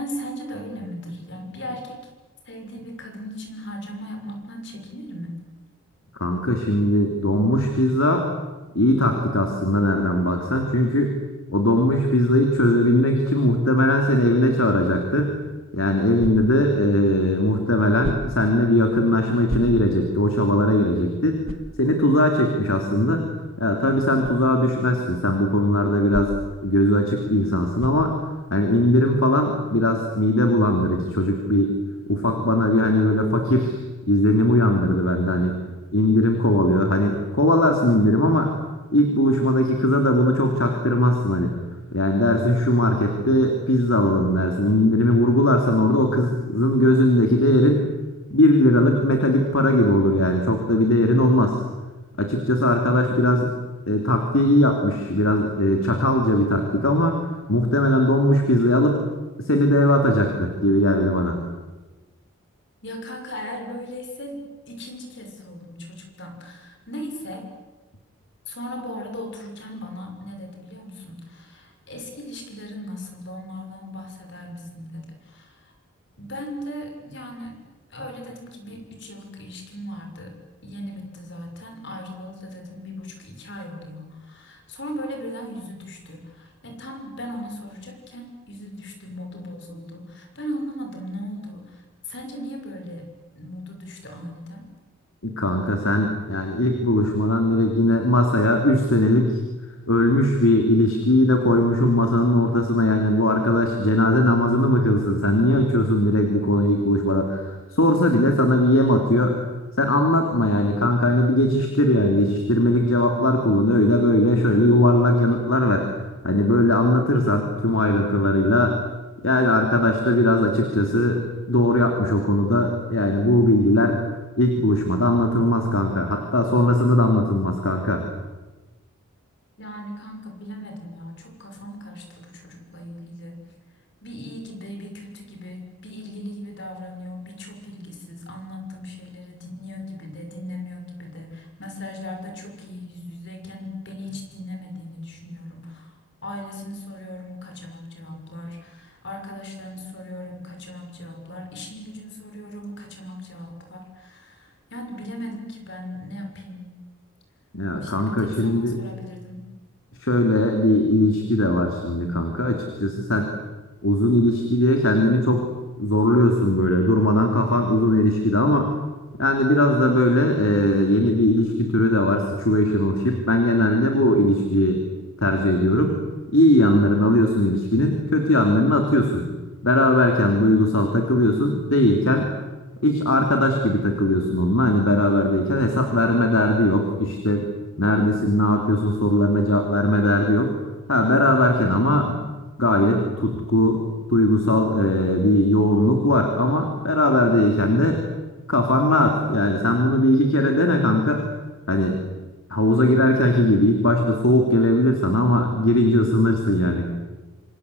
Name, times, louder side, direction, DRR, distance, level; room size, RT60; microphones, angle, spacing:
voice 1, 0.0-2.1 2.4-5.4 62.8-67.5 68.5-75.7 76.2-77.6 77.9-80.4 80.6-93.1 93.3-94.6 129.6-133.4 134.0-145.9 146.2-156.7 157.8-159.5, equal, 55° left, 4 dB, 6.5 m, -37 dB
voice 2, 6.2-8.2 8.7-11.1 11.5-15.3 15.7-21.4 21.8-23.2 23.6-26.3 26.6-28.1 28.5-31.7 32.1-33.8 34.1-35.6 35.9-38.5 38.9-41.5 41.9-47.8 48.3-51.6 52.2-53.5 53.9-57.2 57.5-59.0 59.4-61.4 95.2-99.4 99.9-109.4 109.8-115.9 116.2-118.8 119.2-124.0 124.4-128.0 157.5-158.8 160.0-163.3 163.8-165.5 165.8-168.7 169.2-174.8 175.2-176.0 176.3-179.3 179.6-182.3 182.8-187.5 187.8-190.5 190.9-192.2 192.6-193.8 194.1-198.0 198.5-201.2 201.7-202.0 202.5-206.9, left 1 dB, 70° left, 4 dB, 3.3 m, -19 dB
sound 1, 16.2-16.7 18.0-18.5 19.5-20.1 20.6-20.7 21.4-21.8 24.2-24.5 26.1-26.6 27.8-28.1, equal, 70° right, 2.2 m, -32 dB
27.0 x 27.0 x 8.2 m, 1.2 s
head